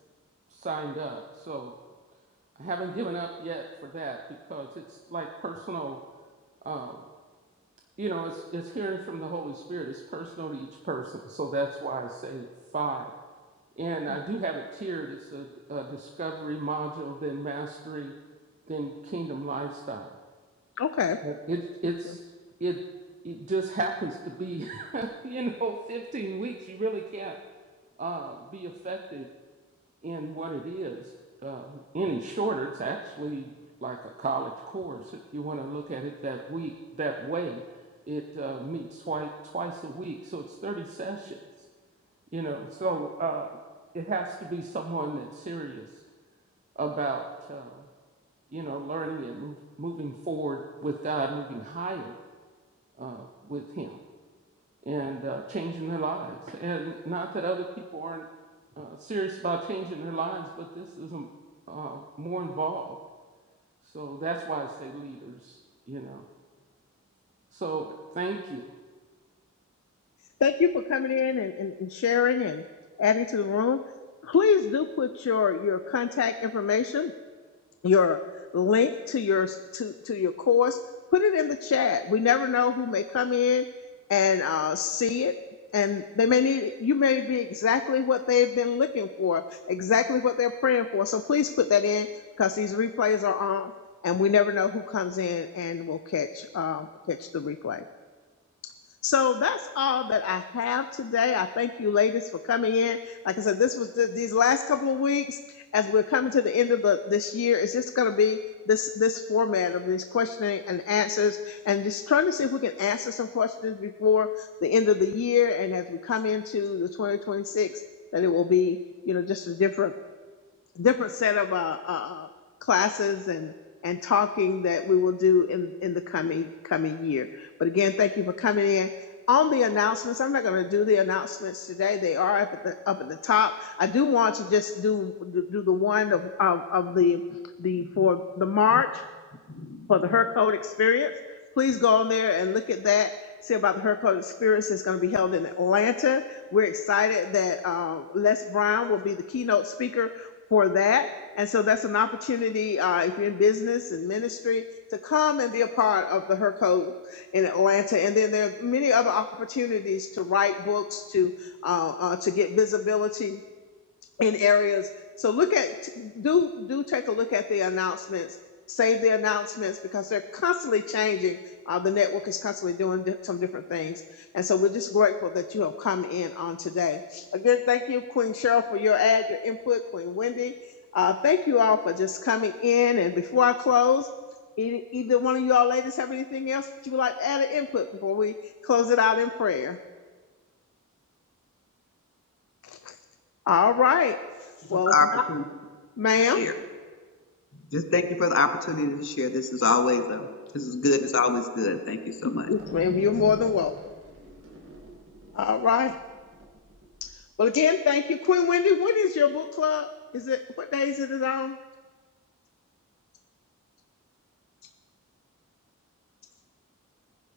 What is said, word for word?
signed up. So I haven't given up yet for that because it's like personal, um, you know, it's, it's hearing from the Holy Spirit. It's personal to each person. So that's why I say five. And I do have it tiered. It's a, a discovery module, then mastery, then kingdom lifestyle. Okay. It, it's, it, it just happens to be, you know, fifteen weeks. You really can't uh, be effective in what it is uh, any shorter. It's actually like a college course if you want to look at it that week that way. It uh, meets twice twice a week, so it's thirty sessions. You know, so uh, it has to be someone that's serious about uh, you know learning and move, moving forward with God, moving higher uh, with Him, and uh, changing their lives. And not that other people aren't Uh, serious about changing their lives, but this is uh, more involved. So that's why I say leaders, you know. So thank you. Thank you for coming in and, and, and sharing and adding to the room. Please do put your, your contact information, your link to your to, to your course. Put it in the chat. We never know who may come in and uh, see it. And they may need, you may be exactly what they've been looking for, exactly what they're praying for. So please put that in, because these replays are on, and we never know who comes in and will catch uh, catch the replay. So that's all that I have today. I thank you, ladies, for coming in. Like I said, this was the, these last couple of weeks, as we're coming to the end of the, this year. It's just going to be this this format of these questioning and answers, and just trying to see if we can answer some questions before the end of the year. And as we come into the twenty twenty-six, that it will be, you know, just a different different set of uh, uh, classes and and talking that we will do in in the coming coming year. But again, thank you for coming in. On the announcements, I'm not going to do the announcements today. They are up at the up at the top. I do want to just do do the one of of, of the the for the March for the Her Code Experience. Please go on there and look at that. See about the Her Code Experience. It's going to be held in Atlanta. We're excited that uh, Les Brown will be the keynote speaker for that. And so that's an opportunity, uh, if you're in business and ministry, to come and be a part of the Her Code in Atlanta. And then there are many other opportunities to write books, to uh, uh, to get visibility in areas. So look at, do do take a look at the announcements. Save the announcements, because they're constantly changing. Uh, the network is constantly doing di- some different things. And so we're just grateful that you have come in on today. Again, thank you, Queen Cheryl, for your ad, your input, Queen Wendy. Uh, thank you all for just coming in. And before I close, either, either one of you all ladies have anything else that you would like to add an input before we close it out in prayer? All right. Well, ma'am. Just thank you for the opportunity to share. This is always a, this is good. It's always good. Thank you so much. Yes, ma'am, you're more than welcome. All right. Well, again, thank you, Queen Wendy. When is your book club? Is it, what days is it on?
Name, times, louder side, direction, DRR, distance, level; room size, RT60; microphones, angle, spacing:
voice 1, 0.5-1.7 2.6-4.2 4.5-6.0 6.6-7.0 8.0-12.5 12.7-13.1 13.8-18.1 18.7-20.1 21.2-22.2 22.6-22.8 23.2-27.3 28.0-29.3 30.0-31.1 31.4-33.5 33.8-36.7 37.0-37.6 38.1-41.4 42.3-43.5 43.9-46.0 46.8-47.9 48.5-52.1 53.0-54.0 54.9-57.7 57.9-58.2 58.8-61.3 61.7-63.0 63.8-65.6 65.9-66.2 67.5-67.9 68.1-68.6, right 3 dB, 35° right, 4 dB, 0.6 m, -33 dB
voice 2, 20.8-21.2 70.4-72.6 73.0-73.8 74.2-77.1 77.8-78.2 78.5-80.8 81.1-83.7 84.1-85.3 85.7-92.1 92.4-93.7 94.0-97.8 99.0-105.4 105.7-108.4 108.7-117.7 118.1-118.8 119.1-119.9 120.8-122.3 122.6-123.5 123.8-128.9 129.3-137.2 137.6-139.0 139.9-141.1 141.6-143.1 143.4-151.1 151.3-154.7 154.9-163.4 164.2-164.9 165.2-168.4 168.7-171.4 171.7-180.5 180.9-184.1 184.6-188.4 188.6-189.8 192.6-192.9 193.5-194.2 194.7-195.2 196.0-196.4 202.5-203.7 205.3-206.0 207.0-207.1 207.4-211.6, left 7 dB, 75° left, 11 dB, 0.4 m, -24 dB
voice 3, 137.8-138.1 138.7-138.8 139.5-140.1 194.7-195.5 196.2-196.5 197.5-200.3 200.5-202.5, left 3 dB, 55° left, 9 dB, 0.8 m, -26 dB
sound 1, 202.4-207.1, equal, 55° right, 2.5 m, -41 dB
19.5 x 10.0 x 3.4 m, 1.5 s
head